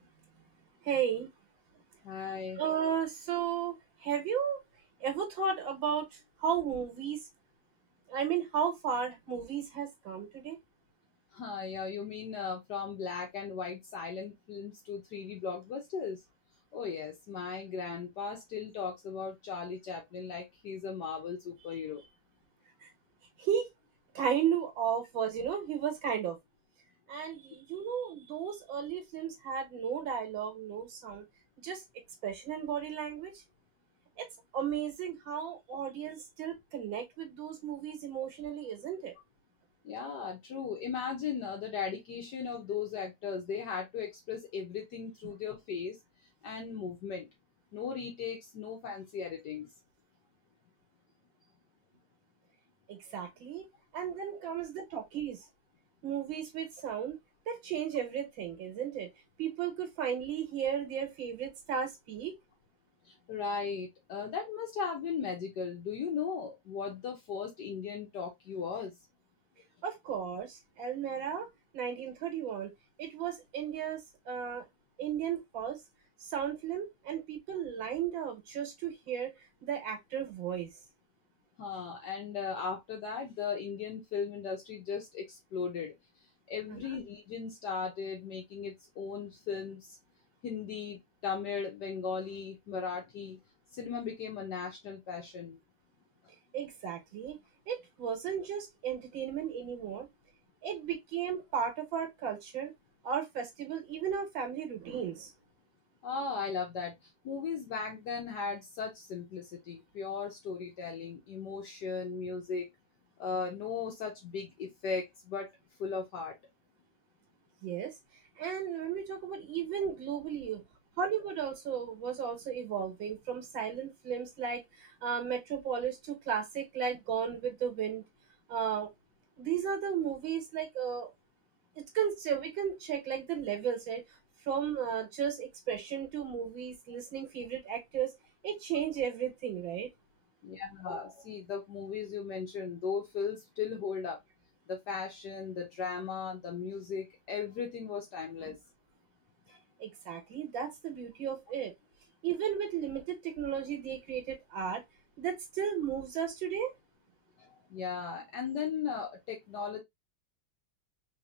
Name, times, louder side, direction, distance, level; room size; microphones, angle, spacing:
voice 1, 0.8-1.3 2.6-4.6 5.0-6.0 6.4-7.2 8.1-10.6 22.8-22.9 23.4-23.7 24.2-26.4 27.1-31.2 31.6-31.8 32.2-33.3 34.2-34.3 34.5-39.1 52.9-53.6 53.9-55.4 56.0-57.2 57.5-59.1 59.4-62.3 69.8-71.5 71.7-72.7 73.0-74.0 74.3-74.6 75.0-75.8 76.2-79.3 79.6-80.7 86.7-87.0 96.5-97.4 97.7-100.1 100.6-102.7 103.0-105.3 117.6-117.9 118.4-120.6 121.0-128.0 128.5-128.9 129.4-131.1 131.9-134.0 134.5-138.1 138.4-139.9 148.4-148.6 149.8-151.7 152.2-154.8 155.2-156.7, right 8 dB, 80° right, 2.0 m, -34 dB
voice 2, 2.0-2.6 11.3-16.2 16.7-22.0 39.8-46.0 46.4-47.3 47.7-49.7 63.0-69.0 81.6-85.9 86.5-90.0 90.4-93.4 93.7-95.6 106.0-112.7 113.2-115.5 115.8-116.4 140.4-144.2 144.7-148.6 149.5-149.6 157.4-159.8, left 6 dB, 65° left, 1.4 m, -37 dB
4.0 x 3.1 x 2.4 m
omnidirectional pair, 2.1 m